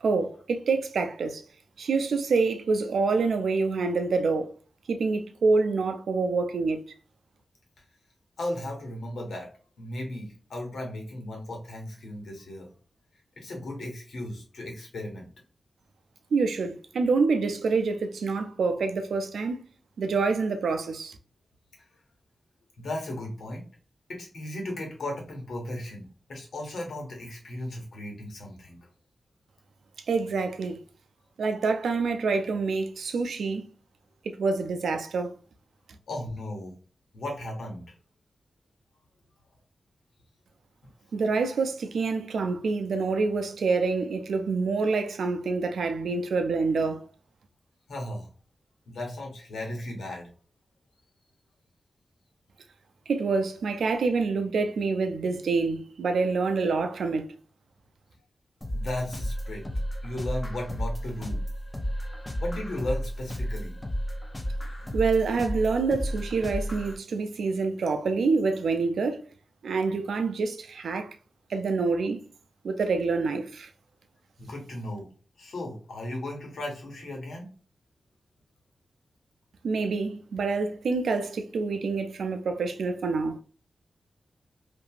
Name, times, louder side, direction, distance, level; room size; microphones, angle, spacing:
voice 1, 0.0-1.4 1.8-4.6 4.9-6.9 16.3-19.6 20.0-21.2 30.1-30.8 31.4-33.7 34.2-35.4 41.1-47.1 53.1-57.3 64.9-69.2 69.6-71.1 71.5-72.2 72.6-73.7 79.6-83.4, right 4 dB, 90° right, 0.4 m, -27 dB
voice 2, 8.4-9.5 9.8-12.7 13.4-15.3 22.8-23.6 24.1-28.8 36.1-36.7 37.1-37.8 47.9-48.3 48.9-50.3 58.7-59.6 60.0-61.4 62.4-63.7 74.4-75.1 75.4-77.5, left 1 dB, 85° left, 1.2 m, -35 dB
sound 1, 58.6-67.0, equal, 15° left, 0.6 m, -33 dB
2.8 x 2.6 x 2.4 m
wide cardioid pair, 90°, 0 cm